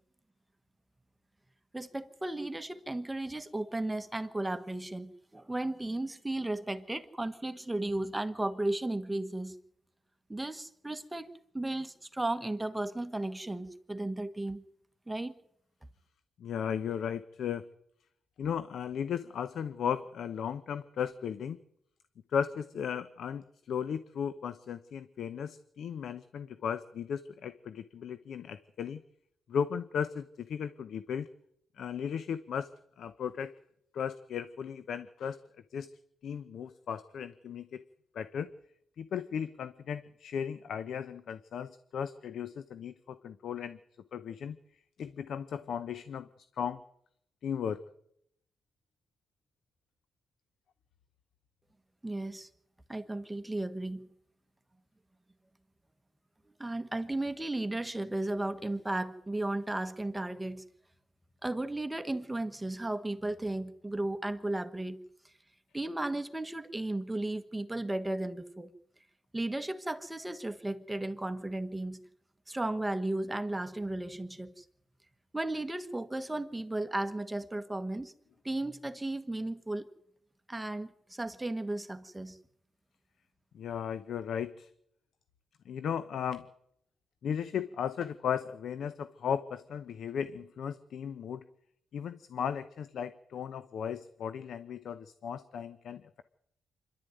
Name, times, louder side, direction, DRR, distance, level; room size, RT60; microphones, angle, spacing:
voice 1, 1.7-9.6 10.3-14.6 15.1-15.3 52.0-52.5 52.9-54.1 56.6-60.6 61.4-65.0 65.7-68.7 69.3-72.0 72.5-74.6 75.3-78.1 78.4-79.9 80.5-82.4, right 2 dB, 10° right, 10 dB, 1.4 m, -35 dB
voice 2, 16.4-17.6 18.4-21.6 22.3-29.0 29.5-31.3 31.8-32.7 33.0-33.5 33.9-35.4 35.7-35.9 36.2-37.8 38.1-38.5 39.0-43.8 44.1-44.6 45.0-46.3 46.6-46.8 47.4-47.8 83.5-84.7 85.6-86.5 87.2-91.4 91.9-96.2, left 8 dB, 70° left, 13 dB, 0.9 m, -36 dB
25.5 x 12.0 x 9.3 m, 0.74 s
cardioid pair, 90°, 0 cm